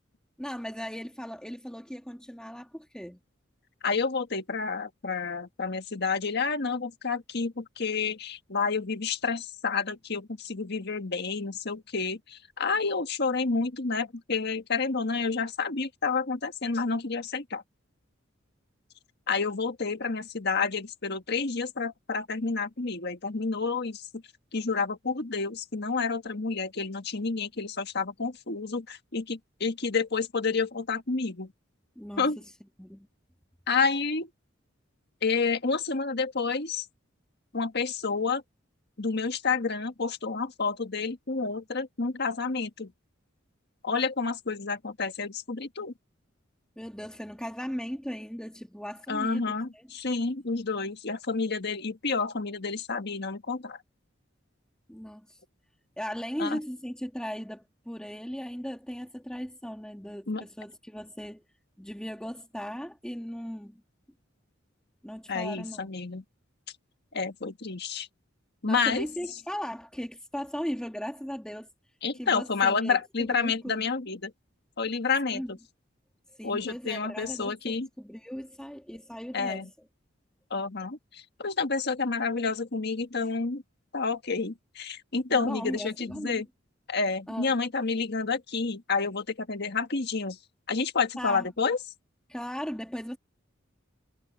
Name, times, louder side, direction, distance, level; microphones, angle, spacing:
voice 1, 0.4-3.2 32.0-32.3 32.8-33.1 46.8-49.8 54.9-55.4 56.0-61.4 61.8-63.8 65.0-65.9 68.6-71.7 72.1-73.0 73.4-73.8 75.3-75.5 76.4-79.7 85.3-86.4 87.3-87.5 91.2-91.5 92.3-93.2, equal, 5° left, 2.0 m, -37 dB
voice 2, 3.8-17.6 19.3-24.2 24.5-31.5 32.2-32.4 33.7-34.3 35.2-36.9 37.5-38.4 39.0-42.9 43.8-45.9 49.1-53.8 56.4-56.6 60.3-60.4 65.3-66.2 67.1-68.1 68.6-69.1 72.0-74.3 74.8-75.6 76.4-77.9 79.3-79.7 80.5-83.6 83.9-86.5 86.9-90.4 90.7-91.8, left 4 dB, 55° left, 1.6 m, -29 dB
head